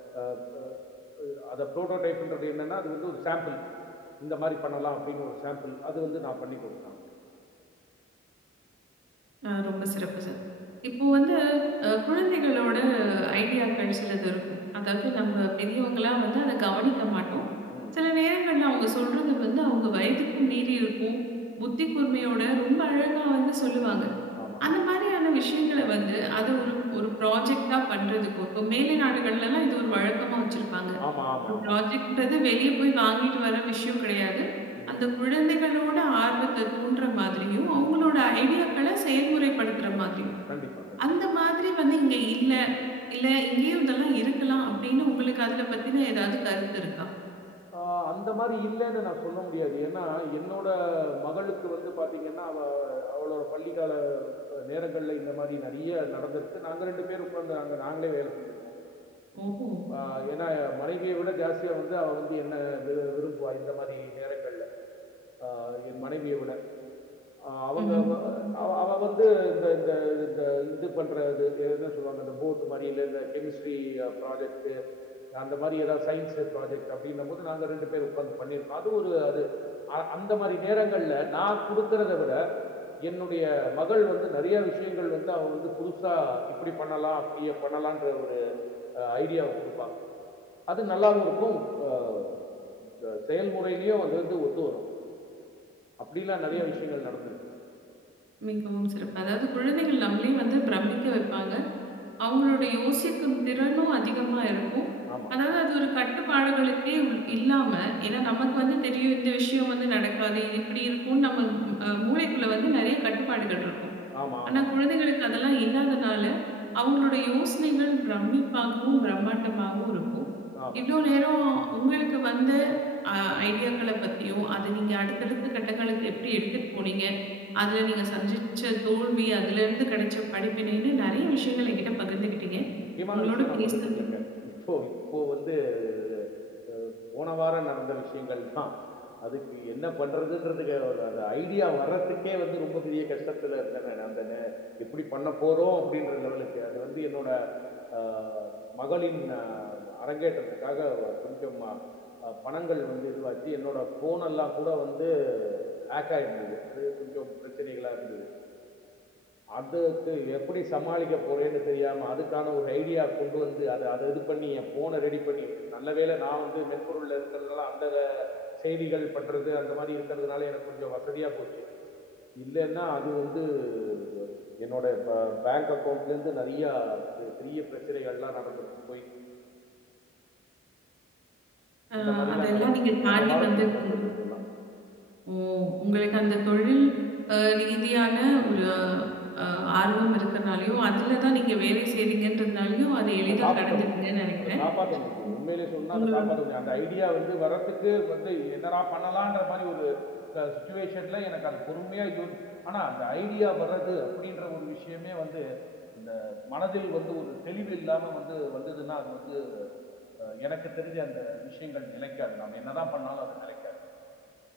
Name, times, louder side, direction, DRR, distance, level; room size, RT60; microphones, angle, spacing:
voice 1, 0.1-0.8 1.2-3.6 4.2-7.0 17.7-18.0 24.4-24.8 31.0-31.8 34.8-35.0 40.5-41.0 47.7-58.7 59.9-64.7 65.4-66.6 67.4-74.8 75.3-79.5 79.9-82.5 83.0-88.6 88.9-89.9 90.7-92.7 93.0-94.8 96.0-97.4 105.1-105.3 114.1-114.9 120.5-120.8 132.8-136.3 136.7-138.7 139.2-147.5 147.9-151.8 152.2-158.3 159.5-168.3 168.6-171.5 172.4-174.3 174.6-179.0 182.0-184.4 193.3-194.1 194.4-200.0 200.3-202.4 202.6-205.6 206.0-209.7 210.2-213.7, left 2 dB, 20° left, 4 dB, 0.4 m, -31 dB
voice 2, 9.4-10.4 10.8-14.4 14.7-17.4 17.9-21.2 21.6-24.1 24.6-31.0 31.5-34.5 34.9-40.3 41.0-42.7 43.1-47.1 59.3-59.9 67.8-68.1 96.5-96.6 98.4-101.6 102.2-104.8 105.3-113.7 114.5-116.4 116.7-120.2 120.7-122.7 123.0-127.1 127.5-132.6 133.1-134.0 181.9-184.0 185.3-186.9 187.3-189.1 189.3-194.6 195.2-195.3 195.9-196.3, right 2 dB, 70° right, 3 dB, 0.7 m, -26 dB
13.0 x 5.5 x 2.7 m, 2.8 s
head